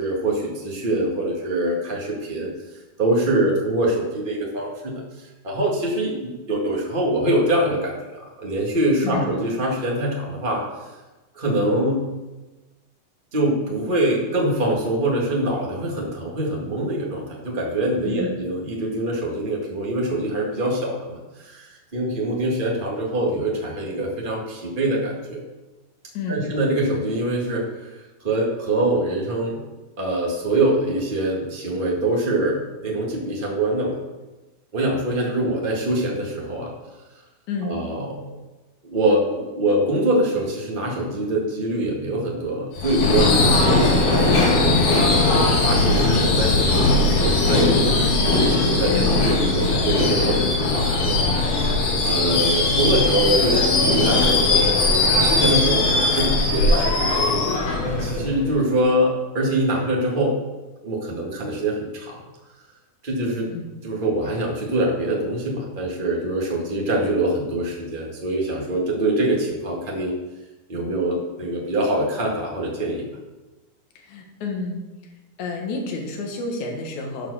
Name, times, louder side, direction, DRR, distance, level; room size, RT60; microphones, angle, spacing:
voice 1, 0.0-2.5 3.0-4.9 5.4-10.6 11.3-12.0 13.3-25.4 26.3-27.9 28.2-29.6 30.0-34.0 34.7-36.7 37.6-38.3 38.8-44.8 45.3-51.2 52.0-57.4 58.0-60.4 60.8-62.2 63.0-63.5 63.8-70.1 70.7-73.1, right 1 dB, 55° right, -3 dB, 0.5 m, -24 dB
voice 2, 26.1-26.5 37.5-37.8 49.0-49.2 63.5-63.7 74.0-74.8 75.4-77.3, left 3 dB, 60° left, 1 dB, 2.6 m, -30 dB
Subway metro underground / Screech, 42.8-58.7, left 2 dB, 80° left, 3.8 m, -19 dB
11.0 x 4.7 x 6.5 m, 1.1 s
omnidirectional pair, 4.2 m